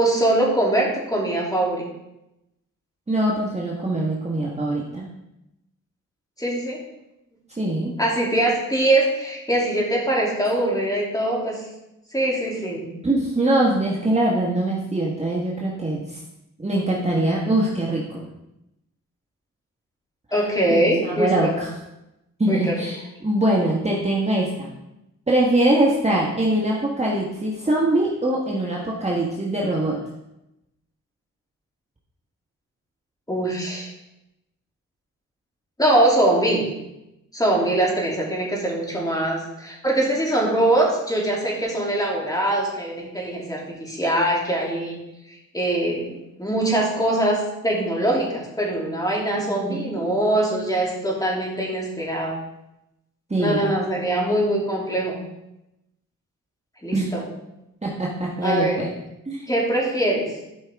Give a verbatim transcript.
¿O solo comer tu comida favorita? No, prefiero comer mi comida favorita. Sí, sí, sí. Sí. Así te hastíes y así ya te parezca aburrida y todo, pues sí, sí, sí. No, es que la verdad no me hastío, entonces yo creo que es- me encantaría. Uf, qué rico. Ok, Uy, se me abrió la listo. boca. Uy, qué rico. Bueno, te tengo esta. ¿Prefieres estar en un apocalipsis zombie o en un apocalipsis de robot? Uy. No, zombie. Zombie, la experiencia tiene que ser mucho más. Porque es que si son robots, yo ya sé que son elaborados, que hay una inteligencia artificial, que hay eh, muchas cosas tecnológicas, pero en una vaina zombie, no, eso ya es totalmente inesperado. No, no, Sí. no, sería muy, muy complejo. Listo. A Vale, ver, pues. ¿qué prefieres?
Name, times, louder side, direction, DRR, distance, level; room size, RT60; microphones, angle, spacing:
voice 1, 0.0-1.8 6.4-6.8 8.0-11.7 12.1-12.9 20.3-21.6 22.5-22.8 33.3-33.9 35.8-36.7 37.3-45.0 45.5-52.3 53.4-55.2 56.8-57.3 58.4-58.8 59.5-60.3, right 1 dB, 10° left, -3 dB, 2.8 m, -22 dB
voice 2, 3.1-5.1 7.6-7.9 13.0-16.2 16.6-18.2 20.3-20.4 20.7-21.7 22.4-24.7 25.3-30.0 49.4-50.1 53.3-53.7 56.9-57.1 57.8-58.9 59.3-59.5, right 1 dB, 20° right, -3 dB, 1.4 m, -23 dB
12.0 x 5.4 x 3.6 m, 0.88 s
cardioid pair, 75°, 33 cm